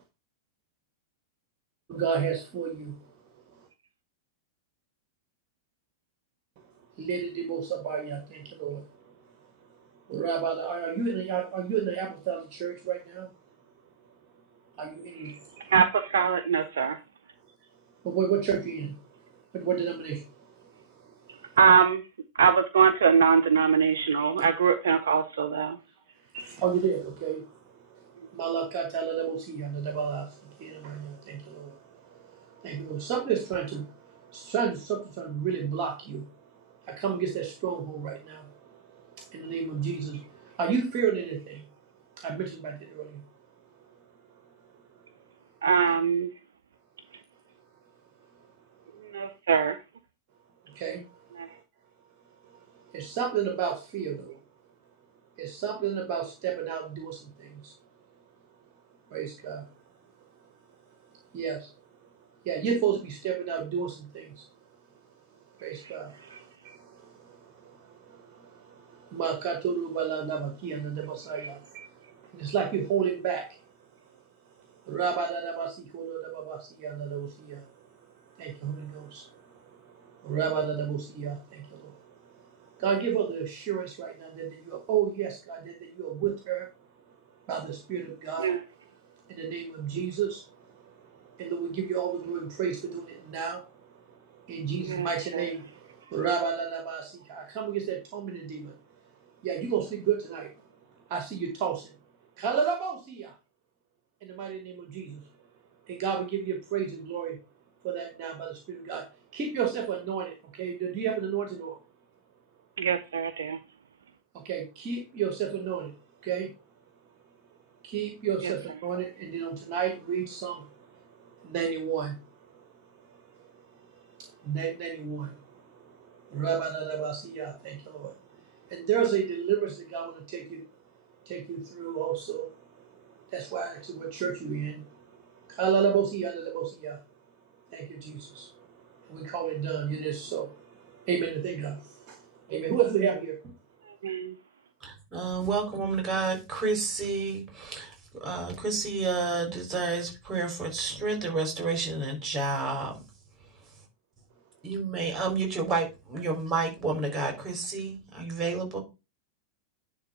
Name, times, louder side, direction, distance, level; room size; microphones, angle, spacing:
voice 1, 1.9-3.0 3.6-3.7 7.0-9.5 10.1-13.3 14.7-15.7 18.0-21.5 26.3-41.7 42.2-43.2 50.7-51.2 52.4-54.4 55.4-57.7 59.1-59.7 61.3-61.7 62.4-64.5 65.6-73.7 74.8-77.7 78.0-86.7 87.5-88.6 89.3-98.8 99.4-100.6 101.1-101.9 102.4-103.3 104.2-105.2 105.9-107.4 107.8-111.8 114.3-116.0 116.2-116.5 117.8-130.7 131.2-137.0 137.7-143.4, right 8 dB, 40° right, 1.4 m, -32 dB
voice 2, 15.7-17.0 21.6-22.0 22.3-25.8 45.6-46.3 49.0-49.8 51.4-51.5 65.8-66.0 66.3-66.4 71.4-71.5 88.4-88.6 94.8-95.4 112.8-113.6 118.4-118.5 144.0-144.3, right 6 dB, 65° right, 0.6 m, -23 dB
voice 3, 144.8-153.0 154.6-158.8, right 4 dB, 20° right, 4.1 m, -30 dB
10.5 x 3.7 x 5.6 m
figure-of-eight pair, 90°, 0 cm